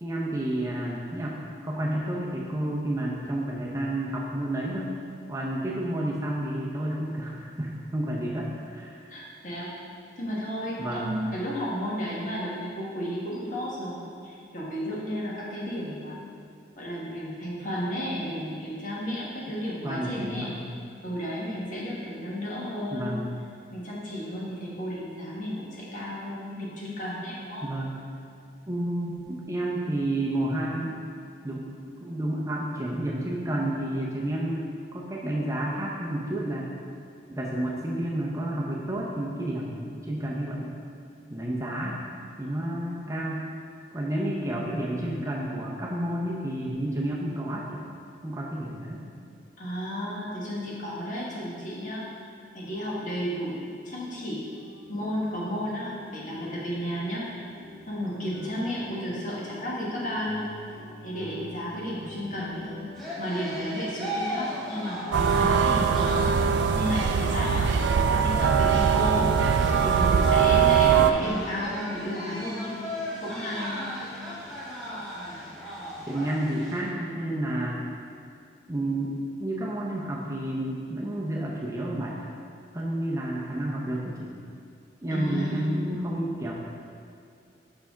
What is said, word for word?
Em thì, à, khi học có quan hệ tốt với thầy cô khi mà trong khoảng thời gian học môn đấy thôi, còn kết thúc môn thì xong thì thôi không không còn gì hết. Thế à? Nhưng mà thôi, Vâng. trong cái lúc học môn đấy mà được thầy cô quý cũng tốt rồi. Kiểu, ví dụ như là các cái điểm mà, gọi là, điểm thành phần ấy, điểm kiểm tra miệng, các thứ điểm quá Vâng, trình ấy. vâng. Ừ, đấy, mình sẽ được, kiểu, nâng đỡ hơn, Vâng. mình chăm chỉ hơn thì thầy cô đánh giá mình cũng sẽ cao hơn, điểm chuyên cần ấy, đúng không? Vâng. Ừm, em thì mùa hai đúng, cũng đúng à, chuyển điểm chuyên cần thì trường em có cách đánh giá khác hơn một chút là giả sử một sinh viên mà có học lực tốt thì cái điểm chuyên cần như vậy đánh giá thì nó cao. Còn nếu như, kiểu, cái điểm chuyên cần của các môn ấy thì hình như trường em không có, không có cái điểm đấy. À, thế trường chị có đấy, trường chị nhá, phải đi học đầy đủ, chăm chỉ, môn có môn á, để làm bài tập về nhà nhá. Xong rồi kiểm tra miệng, ôi giời, sợ chả khác gì cấp ba luôn. Thế để đánh giá cái điểm chuyên cần ấy, mà điểm đấy về số thì thấp, nhưng mà cố gắng thì tốt. Nên là kiểm tra lại đánh giá đi tập với thầy cô, thì mình sẽ sẽ điểm cao hơn, điểm khá hơn, cũng hay. Trường em thì khác nên là, ừm, như các môn em học thì vẫn dựa chủ yếu vào bài hơn như là khả năng học lực của chị. Em thì em À. cũng không, kiểu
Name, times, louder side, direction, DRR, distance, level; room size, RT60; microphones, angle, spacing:
voice 1, 0.0-1.3 1.6-4.9 5.3-9.1 10.8-11.2 19.8-20.7 22.9-23.3 27.6-27.9 28.7-31.0 31.4-31.7 32.0-36.7 37.3-40.8 41.3-42.0 42.4-43.4 43.9-47.8 48.2-49.1 76.1-77.8 78.7-82.1 82.7-84.3 85.0-86.6, right 1 dB, 15° right, -3 dB, 0.6 m, -30 dB
voice 2, 9.1-9.7 10.2-16.2 16.8-20.5 21.0-23.2 23.7-27.6 49.6-52.0 52.5-54.4 54.9-57.2 57.8-60.5 61.0-62.7 63.2-69.3 69.8-72.7 73.2-73.9 85.1-85.7, equal, 45° left, -5 dB, 1.4 m, -33 dB
sound 1, 53.4-53.6 53.9-63.0, left 1 dB, 90° left, 0.9 m, -47 dB
sound 2, 63.0-76.8, equal, ahead, 1.3 m, -37 dB
sound 3, 65.1-71.1, right 7 dB, 75° right, 0.3 m, -21 dB
6.7 x 5.6 x 3.6 m, 2.5 s
head